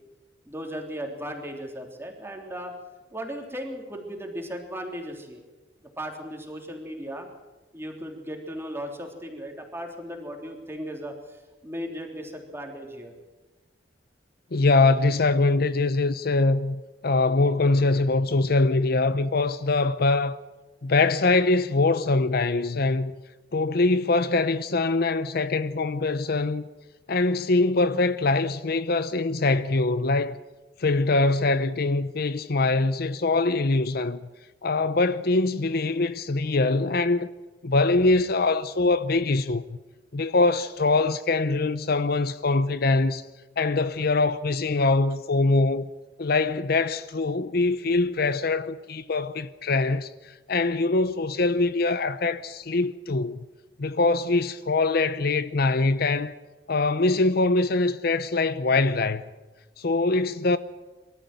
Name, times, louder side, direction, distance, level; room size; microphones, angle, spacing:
voice 1, 0.4-2.7 3.1-5.4 6.0-7.3 7.7-13.1, equal, 15° right, 3.3 m, -36 dB
voice 2, 14.5-20.4 20.8-23.1 23.5-26.7 27.1-30.4 30.8-34.3 34.6-37.3 37.6-39.8 40.1-43.2 43.6-45.9 46.2-53.4 53.8-56.3 56.7-59.3 59.8-60.6, left 3 dB, 60° left, 0.7 m, -23 dB
23.5 x 13.5 x 9.1 m
head